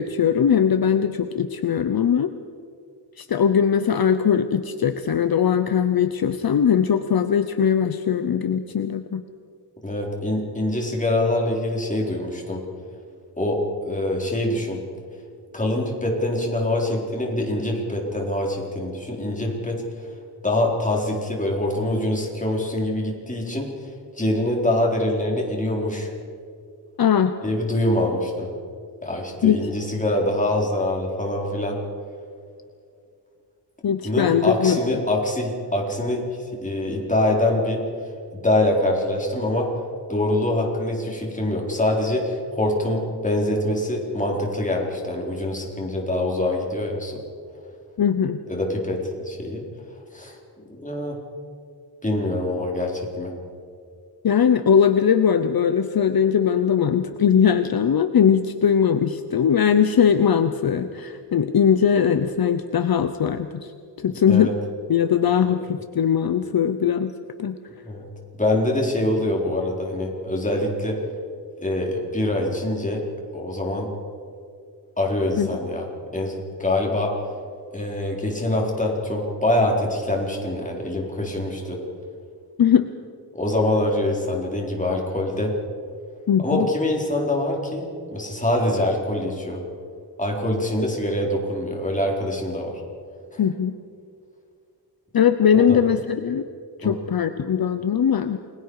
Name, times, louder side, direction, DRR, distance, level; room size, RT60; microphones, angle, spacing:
voice 1, 0.0-2.3 3.2-9.2 27.0-27.3 29.4-29.6 33.8-34.8 48.0-48.4 54.2-63.7 64.0-64.5 64.9-67.1 67.4-67.6 75.4-75.5 82.6-82.9 86.3-86.7 93.4-93.7 95.1-96.4 96.8-98.4, left 8 dB, 60° left, 10 dB, 0.9 m, -20 dB
voice 2, 9.8-12.6 13.4-14.8 15.5-19.8 20.4-23.7 24.1-26.1 27.4-28.5 29.0-31.8 34.0-37.8 38.3-39.7 40.1-47.2 48.5-49.6 50.1-50.4 50.8-51.2 52.0-53.3 64.3-64.5 67.8-68.1 68.4-71.0 71.6-73.0 73.3-73.9 75.0-75.9 76.1-77.1 77.7-81.8 83.3-85.5 86.4-89.6 90.2-92.8 93.3-93.4 95.5-95.8 96.8-96.9, left 1 dB, 20° left, -1 dB, 4.2 m, -24 dB
29.0 x 22.0 x 4.9 m, 2.4 s
wide cardioid pair, 130°, 42 cm